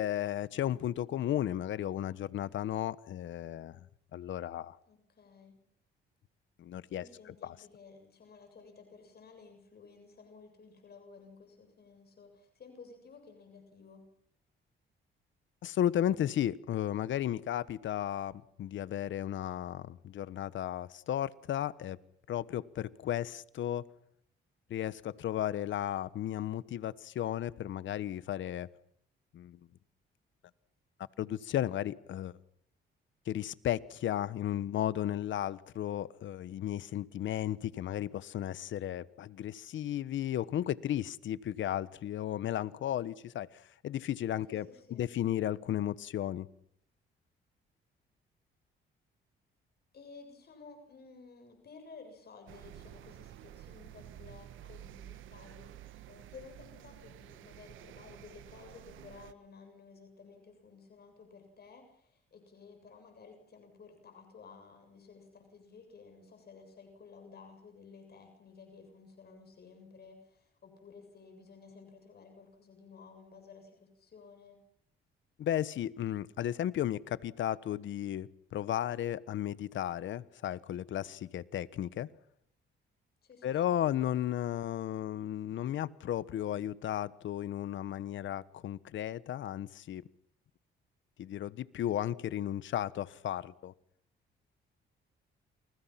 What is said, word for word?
ehm, c'è un punto comune, magari ho una giornata no, ehm, allora Okay. non Quindi riesco e noti basta. che, diciamo, la tua vita personale influenza molto il tuo lavoro in questo senso, sia in positivo che in negativo. Assolutamente sì, uhm, magari mi capita di avere una giornata storta e proprio per questo riesco a trovare la mia motivazione per magari fare, mhmm, una una produzione magari, uhm, che rispecchia in un modo o nell'altro, uhm, i miei sentimenti che magari possono essere aggressivi o comunque tristi più che altri o melancolici, sai, è difficile Sì, anche sì. definire alcune emozioni. E diciamo, mhmm, per risolvere, diciamo, queste situazioni un po' slot di cui ti parli, ehm, ti è mai capitato di magari provare delle cose che però non hanno esattamente funzionato per te e che però magari ti hanno portato a invece le strategie che non so se adesso hai collaudato delle tecniche che funzionano sempre, oppure se bisogna sempre trovare qualcosa di nuovo in base alla situazione? Beh sì, mhmm, ad esempio mi è capitato di provare a meditare, sai, con le classiche tecniche. Sì, sì, sì. Però non non mi ha proprio aiutato in una maniera concreta, anzi, ti dirò di più, ho anche rinunciato a farlo.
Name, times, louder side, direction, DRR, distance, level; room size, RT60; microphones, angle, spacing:
voice 1, 0.0-3.9 4.1-4.8 6.6-7.0 7.4-7.6 15.6-22.0 22.3-23.8 24.7-28.7 29.3-29.6 31.2-32.3 33.3-46.5 75.4-82.1 83.4-90.0 91.2-93.7, left 11 dB, 70° left, 17 dB, 1.3 m, -34 dB
voice 2, 4.9-5.6 6.9-14.1 44.5-45.1 49.9-74.6 83.2-83.8, left 5 dB, 55° left, 5 dB, 7.6 m, -54 dB
sound 1, 52.5-59.3, right 12 dB, 85° right, 1.4 m, -51 dB
29.0 x 29.0 x 5.9 m, 0.68 s
cardioid pair, 90°, 20 cm